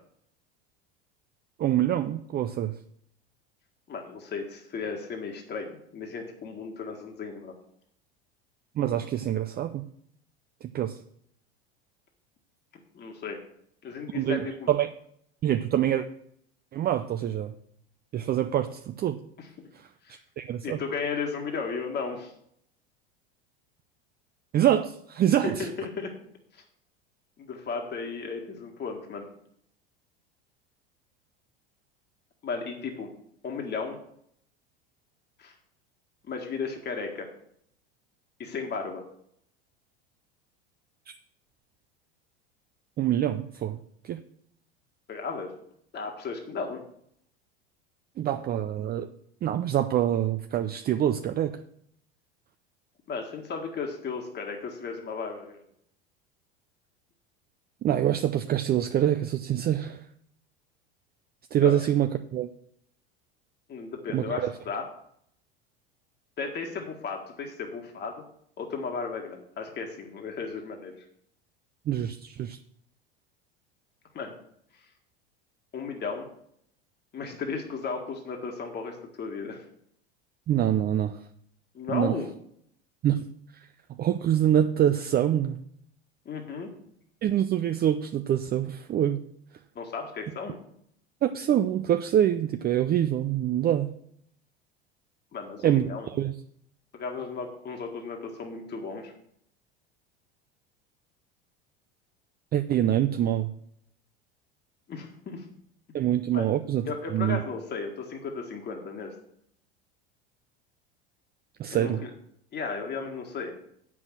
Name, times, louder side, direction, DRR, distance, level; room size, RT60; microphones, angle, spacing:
voice 1, 1.6-2.8 8.8-9.8 10.6-11.0 14.1-14.9 15.4-16.1 16.7-17.5 18.1-19.2 19.7-19.9 20.4-20.8 24.5-25.7 43.0-43.8 44.0-44.2 48.2-49.1 49.4-51.6 57.8-60.0 61.5-62.5 64.1-64.5 71.9-72.6 80.5-81.2 81.9-82.2 83.0-83.3 83.6-83.7 84.0-85.6 87.2-89.2 91.2-93.9 95.6-96.3 102.5-103.5 105.9-107.4 111.6-112.0, right 11 dB, 30° right, 8 dB, 0.5 m, -25 dB
voice 2, 3.9-7.5 12.9-13.4 13.8-14.7 19.4-19.5 20.0-20.2 20.6-22.3 25.4-26.1 26.5-26.6 27.4-29.3 32.4-33.1 33.4-34.0 35.4-35.5 36.3-37.3 38.4-39.0 45.1-45.5 45.9-46.8 53.1-55.6 61.6-61.8 63.7-64.8 66.4-68.2 68.6-70.9 74.1-74.3 74.7-74.9 75.7-76.3 77.1-79.6 81.7-82.3 86.2-86.7 89.7-90.6 95.3-96.1 96.9-99.1 104.9-105.4 106.3-106.5 106.9-109.1 111.7-112.1 112.5-113.5, left 5 dB, 35° left, 3 dB, 1.7 m, -35 dB
7.9 x 6.1 x 7.4 m, 0.70 s
hypercardioid pair, 90°, 31 cm